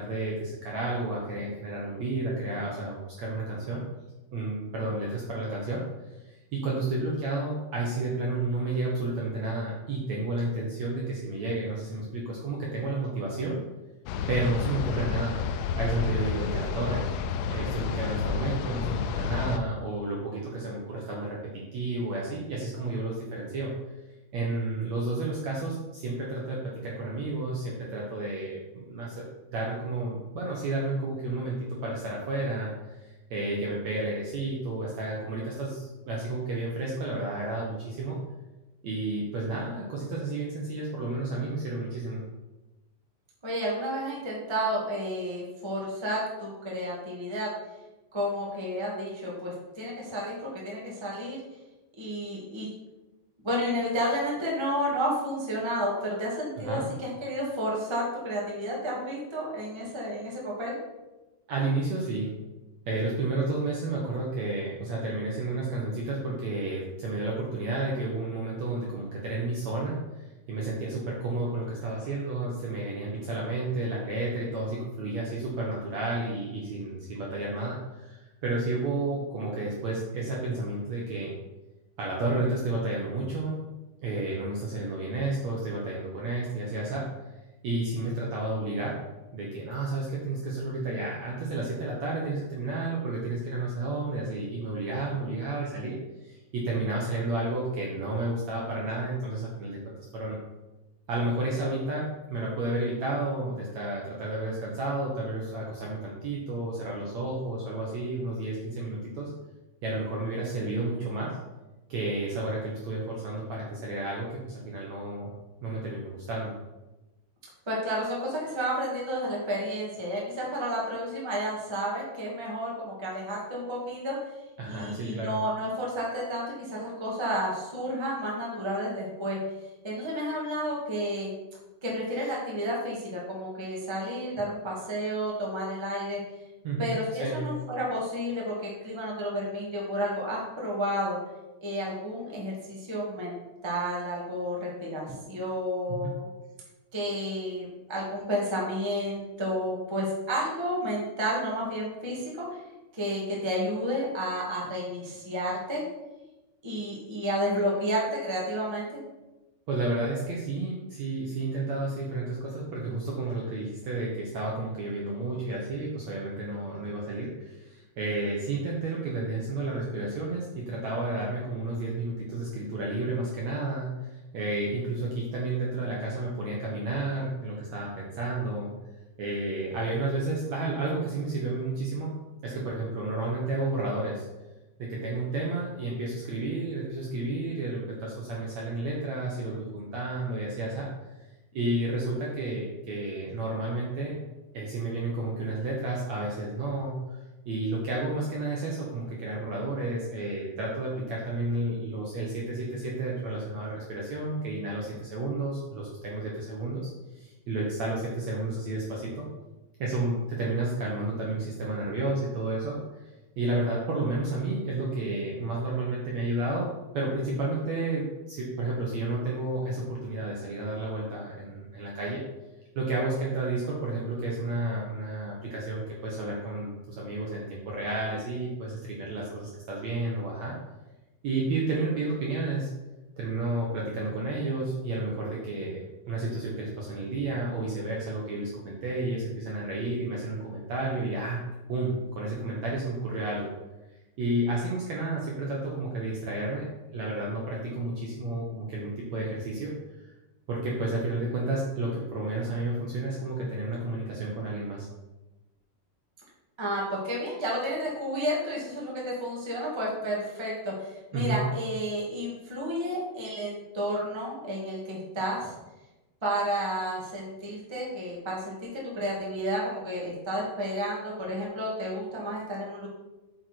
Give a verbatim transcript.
de, de sacar algo, a querer generar un beat, a crear, o sea, buscar una canción, mm, perdón, letras para la canción. Y cuando estoy bloqueado, ahí sí de plano no me llega absolutamente nada y tengo la intención de que sí me llegue, no sé si me explico, es como que tengo la motivación, pero no se me ocurre nada. Ahí es donde yo digo, ya torre, estoy bloqueado en este momento, no se me ocurre nada, o lo poquito que se me ocurre está muy repetitivo y así, y así es como yo los diferencio. En los dos de los casos, siempre trato de platicar con amigos, siempre trato de hacer- dar como, bueno, sí, darme como que un momentito para estar afuera, eh, que me pegue el airecito, hasta como ahorita estás así como que bien fresco, la verdad agrada muchísimo. Y pues nada, cositas así bien sencillas, por lo menos a mí me sirven muchísimo. Oye, ¿alguna vez has intentado eh, forzar tu creatividad? Como que has dicho, pues tiene que salir porque tiene que salir y, y bueno, inevitablemente no, no ha funcionado, pero ¿te has sentido así Ajá. que has querido forzar tu creatividad? ¿Te has visto en ese, en ese papel? Al inicio sí. Eh, los primeros dos meses me acuerdo que, o sea, terminé haciendo unas cancioncitas porque se me dio la oportunidad de que hubo un momento donde como que entré en mi zona y me sentía súper cómodo con lo que estaba haciendo, se me venía pizza a la mente, la letra y todo así fluía así súper natural y y sin sin batallar nada. Pero sí hubo como que después ese pensamiento de que a la torre ahorita estoy batallando mucho, eh, no me está saliendo bien esto, estoy batallando con esto y así, así. Y sí me trataba de obligar de que no, ¿sabes qué? Tienes que hacerlo ahorita ya, antes de las siete de la tarde tienes que terminarlo porque tienes que ir a no sé dónde, así. Y me obligaba, me obligaba a salir y terminaba saliendo algo que no me gustaba para nada. Entonces, al final de cuentas, fueron, a lo mejor esa ahorita me la pude haber evitado, de estar, tratar de haber descansado, tal vez acostarme tantito, cerrar los ojos o algo así, unos diez quince minutitos, y a lo mejor me hubiera servido mucho más que esa hora que me estuve forzando para que saliera algo que pues al final no, no me terminó gustando. Pues claro, son cosas que se van aprendiendo desde la experiencia. Ya quizás para la próxima ya sabes que es mejor como que alejarte un poquito Ajá, sí, y, y claro. no, no esforzarte tanto y quizás las cosas surjan más naturales después. Entonces me has hablado que, que prefieres la actividad física, como que salir, dar un paseo, tomar el aire, pero Ujú, si eso no sí. fuera posible porque el clima no te lo permite o por algo, ¿has probado eh, algún ejercicio mental, algo Ujú. respiración? Que algún pensamiento, pues algo mental, no más bien físico, que, que te ayude a, a reiniciarte y, y a desbloquearte creativamente. Pues la verdad es que sí, sí, sí he intentado hacer diferentes cosas, porque justo como lo que dijiste de que estaba como que lloviendo mucho y así, pues obviamente no, no iba a salir. Eh, sí intenté lo que vendrían siendo las respiraciones y trataba de darme como unos diez minutitos de escritura libre más que nada. Eh, incluso aquí también dentro de la casa me ponía a caminar, en lo que estaba pensando. Eh, había unas veces, ah, algo que sí me sirvió muchísimo, es que por ejemplo, normalmente hago borradores, de que tengo un tema y empiezo a escribir, empiezo a escribir, y de repente, o sea, me salen letras y lo voy juntando y así, así. Y resulta que, que normalmente eh, sí me vienen como que unas letras, a veces no. Y lo que hago más que nada es eso, como que crear borradores. Eh, trato de aplicar también el, los, el siete siete siete relacionado a la respiración, que inhalo siete segundos, lo sostengo siete segundos y lo exhalo siete segundos así despacito. Eso te terminas calmando también el sistema nervioso y todo eso. Y la verdad, por lo menos a mí, es lo que más normalmente me ha ayudado, pero principalmente, si, por ejemplo, si yo no tengo esa oportunidad de salir a dar la vuelta en, en la calle, lo que hago es que entro a Discord, por ejemplo, que es una, una aplicación que puedes hablar con tus amigos en tiempo real, así, puedes streamear las cosas que estás viendo, ajá, y pi- termino pidiendo opiniones, termino platicando con ellos y a lo mejor de que una situación que les pasó en el día o viceversa, algo que yo les comenté y ellos empiezan a reír y me hacen un comentario y ah, pum, con ese comentario se me ocurrió algo. Y así más que nada, siempre trato como que de distraerme. La verdad no practico muchísimo como que algún tipo de ejercicio, porque pues al final de cuentas lo que por lo menos a mí me funciona es como que tener una comunicación con alguien más. Ah, pues qué bien, ya lo tienes descubierto y si eso es lo que te funciona, pues perfecto. Mira, Ujú. eh, ¿influye el entorno en el que estás para sentirte que, para sentir que tu creatividad como que está despegando? Por ejemplo, ¿te gusta más estar en un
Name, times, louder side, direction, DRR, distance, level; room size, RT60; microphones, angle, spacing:
voice 1, 0.0-3.8 4.3-5.8 6.2-13.6 14.3-15.4 15.8-17.1 17.5-21.4 21.7-23.7 24.3-38.2 38.8-42.2 56.6-56.9 61.5-62.3 62.9-70.0 70.5-81.3 82.0-83.6 84.0-87.3 87.6-89.0 89.3-100.4 101.1-109.3 109.8-111.3 111.9-115.4 115.6-116.5 124.6-125.4 136.6-137.5 159.7-178.7 179.2-182.1 182.4-184.3 184.8-190.9 191.5-194.1 194.5-206.9 207.1-209.2 209.8-212.8 213.4-216.7 216.9-222.2 222.8-230.6 231.2-232.7 233.2-241.4 241.7-243.5 244.2-246.6 246.9-249.7 250.0-250.1 250.5-254.9 261.1-261.5, right 2 dB, 60° right, -3 dB, 1.9 m, -31 dB
sound 1, 14.1-19.6, left 6 dB, 80° left, 2.2 m, -30 dB
voice 2, 43.4-47.5 48.1-51.4 52.0-52.7 53.4-60.8 117.6-124.1 124.6-129.4 129.8-131.3 131.8-136.2 136.8-141.2 141.6-146.3 146.9-152.6 153.0-155.8 156.6-158.9 256.6-265.5 266.2-272.9, equal, 10° right, -4 dB, 1.2 m, -31 dB
8.3 x 6.7 x 4.6 m, 1.1 s
omnidirectional pair, 4.6 m